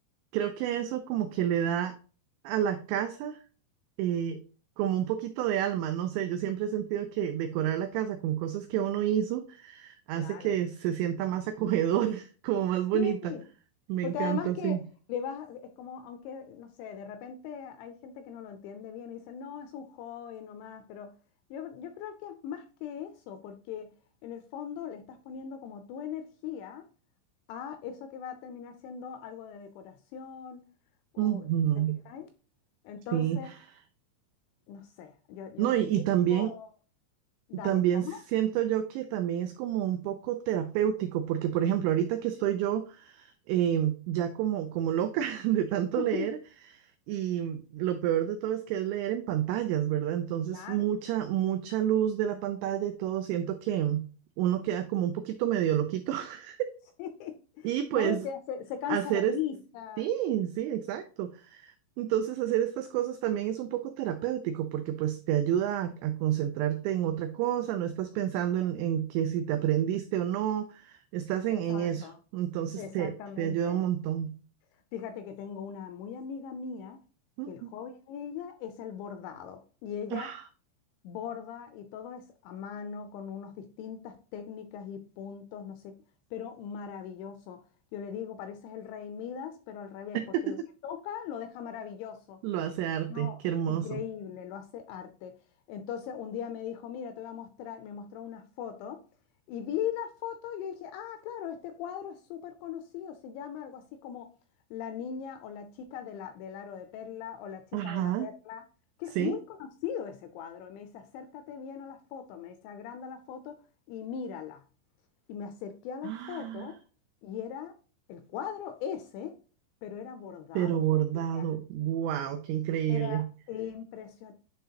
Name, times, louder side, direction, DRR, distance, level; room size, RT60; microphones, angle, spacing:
voice 1, 0.3-2.0 2.4-3.4 4.0-4.4 4.8-13.3 13.9-14.8 31.2-32.0 33.1-33.4 35.6-36.5 37.6-38.0 38.3-46.4 47.1-54.1 54.4-56.7 57.6-58.2 58.9-59.4 60.0-72.1 72.3-74.3 77.4-77.7 80.1-80.4 90.1-90.6 92.4-94.0 107.7-108.3 109.2-109.4 116.0-116.7 120.6-123.2, right 11 dB, 90° right, 9 dB, 2.5 m, -29 dB
voice 2, 10.2-10.5 12.9-13.5 14.0-14.8 15.1-21.1 21.5-23.9 24.2-26.9 27.5-30.7 31.1-31.5 32.1-32.3 32.8-33.5 34.7-36.0 36.3-36.7 37.5-38.2 46.0-46.3 50.5-50.9 57.0-60.1 71.5-72.2 72.8-73.8 74.9-77.0 77.5-80.3 81.0-86.0 86.3-87.6 87.9-90.6 90.8-92.4 93.1-95.3 95.7-99.0 99.5-104.3 104.7-108.6 109.0-113.6 113.9-114.6 115.3-116.8 117.2-117.7 118.1-119.4 119.8-121.0 121.3-121.5 122.9-124.3, left 8 dB, 85° left, 8 dB, 2.6 m, -39 dB
10.0 x 3.7 x 2.8 m, 0.37 s
omnidirectional pair, 5.7 m